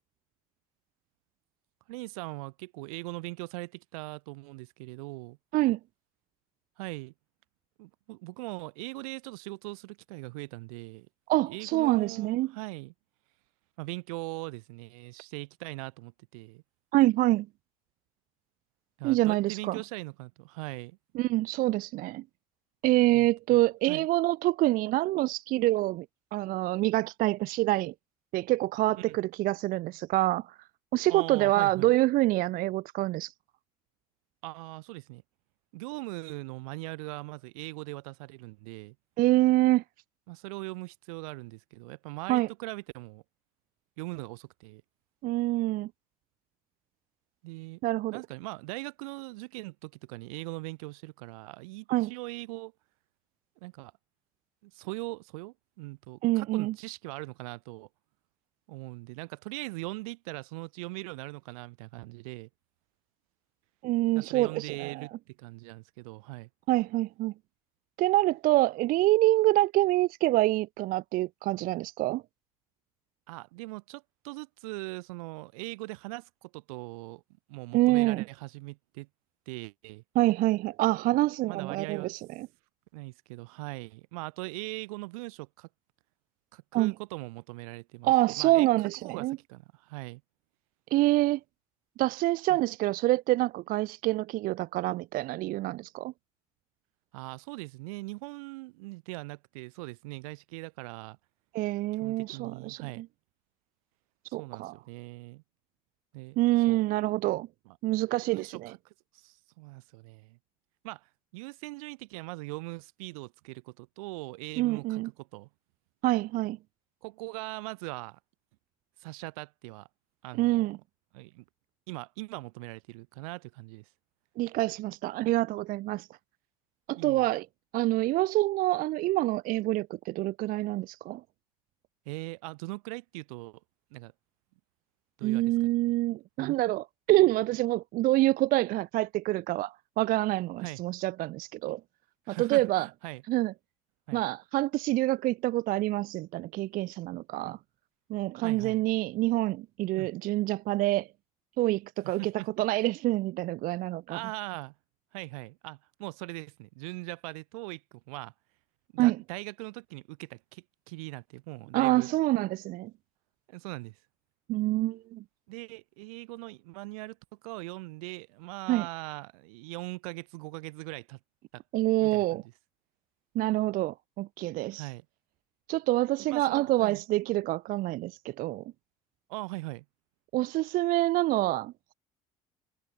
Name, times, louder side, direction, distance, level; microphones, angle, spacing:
voice 1, 1.9-5.4 6.8-7.1 7.8-11.1 11.5-12.9 13.8-16.6 19.0-21.0 23.1-23.6 23.9-24.1 29.0-29.2 31.1-31.9 34.4-35.2 35.7-38.9 40.3-43.2 44.0-44.8 47.4-47.8 48.1-52.7 53.6-53.9 54.6-57.9 58.7-62.5 64.2-66.5 73.3-77.2 77.5-79.1 79.5-80.0 81.5-82.1 82.9-85.7 86.5-88.7 89.0-90.2 92.5-92.6 97.1-101.2 102.0-103.0 104.4-105.4 106.1-106.4 106.7-106.8 107.7-107.8 108.3-110.4 110.8-115.5 117.0-118.2 119.0-119.9 120.2-120.6 121.1-121.4 121.9-123.9 126.9-127.3 132.1-133.6 133.9-134.1 135.2-135.4 140.6-140.8 142.3-143.2 144.1-144.2 148.4-148.8 150.0-150.1 152.0-152.5 154.1-154.7 155.1-158.3 158.9-162.1 163.5-164.0 165.5-167.2 167.4-171.2 171.5-171.6 172.0-172.4 174.8-175.0 176.3-177.0 179.3-179.8, right 24 dB, 75° right, 0.9 m, -40 dB
voice 2, 11.3-12.5 16.9-17.5 19.0-19.8 21.1-22.2 22.8-26.1 26.3-27.9 28.3-30.7 30.9-33.3 39.2-39.8 42.3-42.5 45.2-45.9 47.8-48.2 51.9-52.1 56.2-56.8 63.8-65.1 66.7-67.3 68.0-72.2 77.7-78.2 80.2-82.5 86.7-86.9 88.0-89.4 90.9-91.4 92.0-96.1 101.5-103.1 104.3-104.7 106.4-107.5 107.8-108.7 114.6-115.1 116.0-116.6 120.4-120.8 124.4-126.1 126.9-127.5 127.7-131.2 135.2-141.8 142.3-142.9 143.3-143.5 144.1-147.6 148.1-151.1 151.6-152.3 152.6-154.2 159.0-159.2 161.7-162.9 164.5-165.2 168.7-168.9 171.7-172.4 173.3-174.9 175.7-178.6 180.3-181.9, right 17 dB, 50° right, 0.4 m, -26 dB
hypercardioid pair, 65°, 19 cm